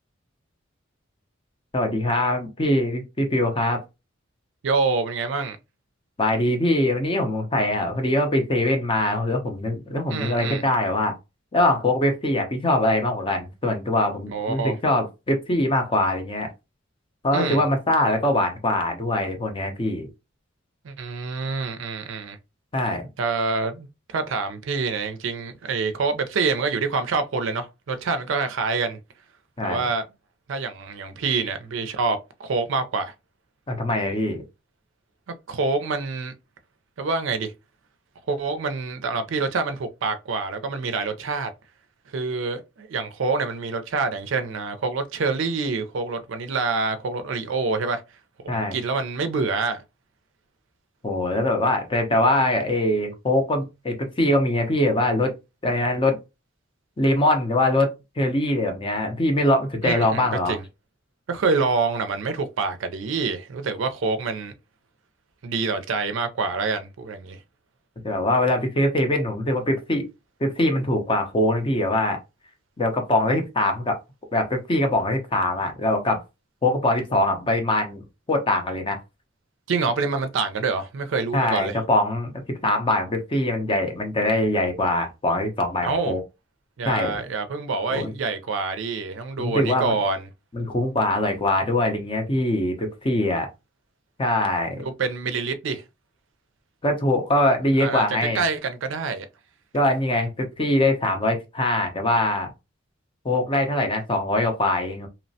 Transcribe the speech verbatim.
สวัสดีครับพี่พี่ฟิวครับโยเป็นไงมั่งบายดีพี่วันนี้ผมสงสัยอ่ะพอดีว่าไปเซเว่นมาแล้วผมนึกแล้วผมนึกอะไรอืมอืมก็ได้ว่าระหว่างโค้กเป๊ปซี่อ่ะพี่ชอบอะไรมากกว่ากันส่วนตัวผมโอ้รู้สึกชอบเป๊ปซี่มากกว่าอะไรเงี้ยเพราะรู้สึกว่ามันอืมซ่าแล้วก็หวานกว่าด้วยพวกเนี้ยพี่อืมอืมอืมใช่เอ่อถ้าถามพี่เนี่ยจริงๆไอ้โค้กเป๊ปซี่มันก็อยู่ที่ความชอบคนเลยเนาะรสชาติมันก็คล้ายๆกันแต่ว่าใช่ถ้าอย่างอย่างพี่เนี่ยพี่ชอบโค้กมากกว่าแล้วทำไมอะพี่เพราะโค้กมันจะว่าไงดีโค้กมันสำหรับพี่รสชาติมันถูกปากกว่าแล้วก็มันมีหลายรสชาติคืออย่างโค้กเนี่ยมันมีรสชาติอย่างเช่นอ่าโค้กรสเชอร์รี่โค้กรสวานิลลาโค้กรสโอรีโอใช่ป่ะโหใช่มันกินแล้วมันไม่เบื่อ โหแล้วแบบว่าแต่แต่ว่าเอโค้กก็เอเป๊ปซี่ก็มีนะพี่แบบว่ารสอะไรนะรสเลมอนหรือว่ารสเชอร์รี่อะไรแบบเนี้ยพี่ไม่ลองสนใจอืมลองบ้างเหรอ อืมก็จริงก็เคยลองนะมันไม่ถูกปากกะดีรู้สึกว่าโค้กมันดีต่อใจมากกว่าแล้วกันพูดอย่างนี้แต่แบบว่าเวลาไปซื้อเซเว่นผมรู้สึกว่าเป๊ปซี่เป๊ปซี่มันถูกกว่าโค้กนะพี่แบบว่าเดี๋ยวกระป๋องละสิบสามกับแบบเป๊ปซี่กระป๋องละสิบสามอ่ะแล้วกับโค้กกระป๋องสิบสองอ่ะปริมาณโคตรต่างกันเลยนะจริงเหรอปริมาณมันต่างกันด้วยเหรอไม่เคยรู้ใช่มาก่อนเลยกระป๋องสิบสามบาทเป๊ปซี่มันใหญ่มันจะได้ใหญ่กว่ากระป๋องสิบสองบาทขเอ้าองโค้กอย่าใช่อย่าเพิ่งบอกว่าผมใหญ่กว่าดิต้องดูรู้อันนี้ก่อสึกว่ามันนมันคุ้มกว่าอร่อยกว่าด้วยอย่างเงี้ยพี่เป๊ปซี่อ่ะใช่ดูเป็นมิลลิลิตรดิก็ถูกก็ได้เยอะกว่าไง อาจจะใกล้ๆกันก็ได้ก็อันนี้ไงเป๊ปซี่ได้สามร้อยสิบห้าแต่ว่าโค้กได้เท่าไหร่นะสองร้อยกว่าเอง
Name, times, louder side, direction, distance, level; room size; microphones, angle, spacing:
voice 1, 1.7-3.8 6.2-11.2 11.5-16.5 17.2-20.1 22.7-23.1 29.6-29.9 33.7-34.4 48.5-48.8 51.0-55.3 55.6-56.2 57.0-57.9 58.2-60.6 68.0-70.1 70.4-72.2 72.8-74.0 74.3-76.2 76.6-78.0 78.3-79.0 81.3-82.3 82.6-86.2 86.9-87.2 87.9-88.1 89.4-90.1 90.5-93.5 94.2-94.8 96.8-98.4 99.7-102.5 103.2-105.1, left 1 dB, 25° left, 0.5 m, -23 dB
voice 2, 4.6-5.6 10.1-10.6 14.3-14.8 17.3-17.6 20.8-22.4 23.2-29.0 29.6-30.0 30.5-33.1 35.5-36.3 37.0-37.5 38.3-41.5 42.1-48.0 48.4-49.8 59.8-60.6 61.3-64.5 65.4-67.4 79.7-81.8 85.8-86.1 86.8-90.3 94.8-95.8 97.8-98.0 98.3-99.3, right 4 dB, 70° right, 0.4 m, -26 dB
2.9 x 2.1 x 2.6 m
head